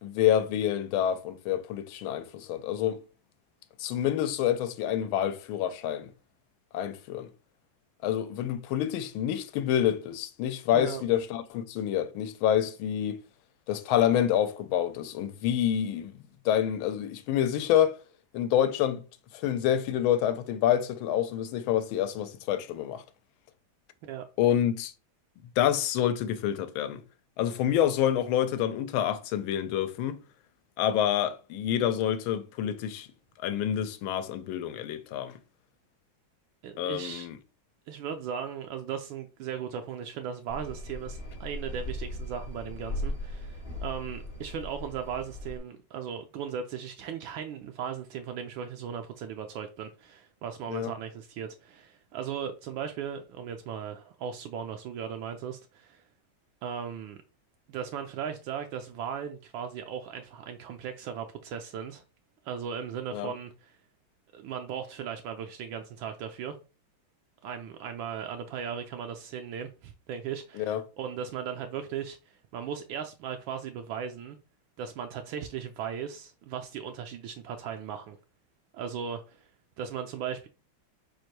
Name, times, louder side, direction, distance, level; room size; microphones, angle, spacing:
voice 1, 0.0-3.0 3.8-6.1 6.7-7.3 8.0-13.2 13.7-18.0 18.3-19.0 19.3-23.0 24.4-24.9 25.6-27.0 27.4-30.2 30.8-33.1 33.4-35.4 36.8-37.4 50.7-50.9 63.1-63.3 70.6-70.8, left 10 dB, 80° left, 1.4 m, -27 dB
voice 2, 36.6-37.3 37.9-56.0 56.6-57.2 57.7-62.0 62.4-63.7 64.3-66.6 67.4-72.2 72.5-74.4 74.8-78.2 78.7-79.4 79.8-80.5, right 8 dB, 75° right, 1.3 m, -37 dB
sound 1, 40.5-45.6, left 1 dB, 30° left, 0.6 m, -38 dB
4.6 x 2.5 x 4.5 m
omnidirectional pair, 2.2 m